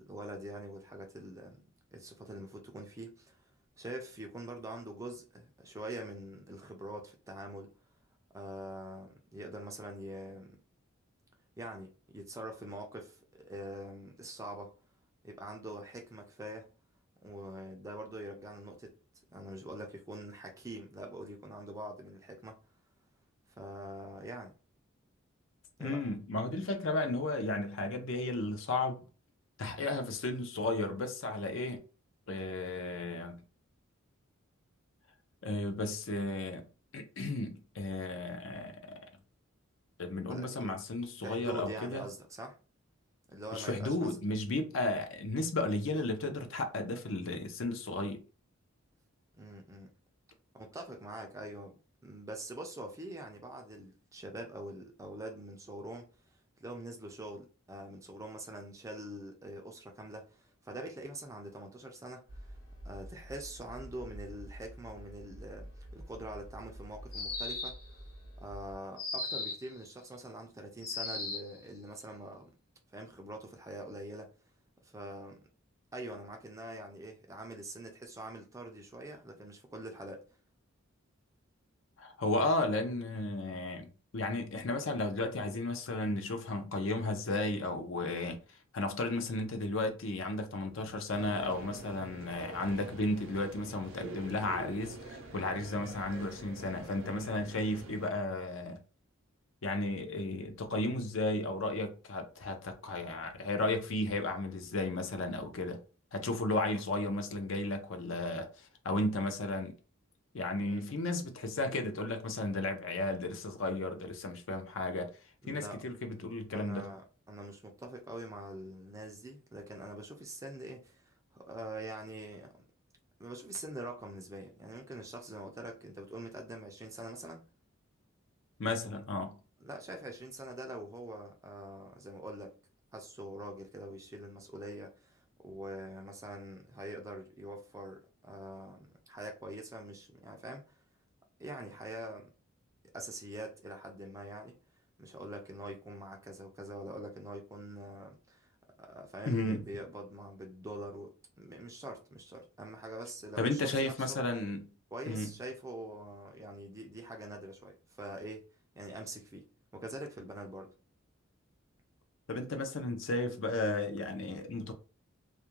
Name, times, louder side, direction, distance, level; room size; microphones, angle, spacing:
voice 1, 0.0-1.6 1.9-3.4 3.8-7.7 8.3-10.6 11.6-14.7 15.2-16.7 17.2-18.9 19.3-22.6 23.6-24.5 25.8-26.0 40.3-40.8 41.2-42.6 43.3-44.2 49.3-49.9 50.5-56.1 56.6-62.6 62.8-67.8 68.4-72.5 72.9-74.3 74.8-75.4 75.9-80.2 110.6-110.8 115.4-115.8 116.5-122.5 123.2-127.4 129.6-132.5 132.9-140.8 141.4-142.3 142.9-144.6 145.0-148.5 148.8-154.2 154.9-158.5 158.8-159.5 159.7-160.7, right 1 dB, 15° right, 0.4 m, -44 dB
voice 2, 25.8-29.0 29.6-31.8 32.3-33.4 35.4-36.7 36.9-39.0 40.0-42.0 43.5-48.2 82.0-88.4 88.7-98.8 99.6-105.8 106.1-108.5 108.8-109.8 110.3-115.1 115.5-116.9 128.6-129.4 149.3-149.6 153.4-154.7 155.1-155.3 162.3-164.7, left 2 dB, 65° left, 0.5 m, -34 dB
sound 1, 62.3-68.8, right 1 dB, 85° left, 1.1 m, -48 dB
sound 2, 67.1-67.9 69.0-69.7 70.8-71.5, left 3 dB, 45° left, 0.9 m, -37 dB
sound 3, 91.1-98.1, right 2 dB, 65° right, 0.5 m, -46 dB
2.4 x 2.2 x 2.9 m
head